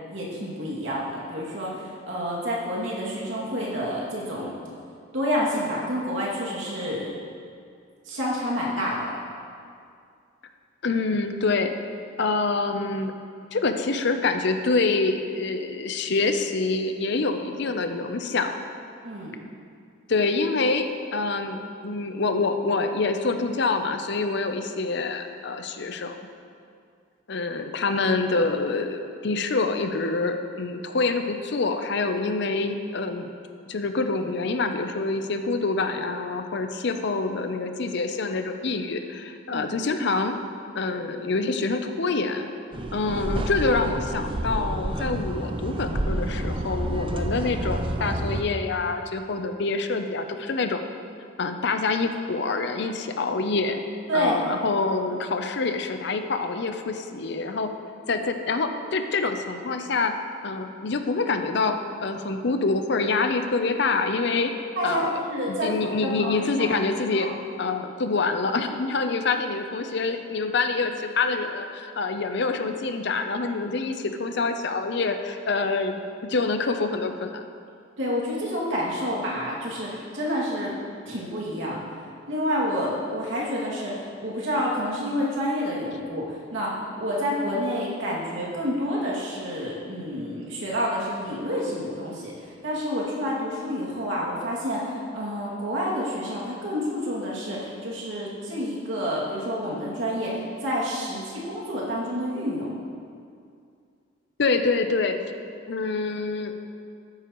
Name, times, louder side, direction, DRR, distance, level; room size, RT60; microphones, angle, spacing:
voice 1, 0.1-4.6 5.1-7.1 8.0-9.1 19.0-19.3 39.5-39.7 54.1-54.4 64.8-66.7 67.2-67.4 78.0-80.8 81.1-81.8 82.3-102.7, equal, 70° right, -5 dB, 2.4 m, -29 dB
voice 2, 10.8-11.7 12.2-13.1 13.5-18.6 20.1-26.2 27.3-33.3 33.7-40.4 40.7-42.5 42.9-50.8 51.4-53.8 54.1-57.7 58.1-60.1 60.4-65.2 65.5-67.3 67.6-76.0 76.3-77.4 104.4-105.2 105.7-106.5, left 3 dB, 60° left, 7 dB, 0.6 m, -26 dB
sound 1, 42.7-48.4, right 1 dB, 25° right, 0.5 m, -29 dB
13.0 x 9.7 x 3.1 m, 2.3 s
head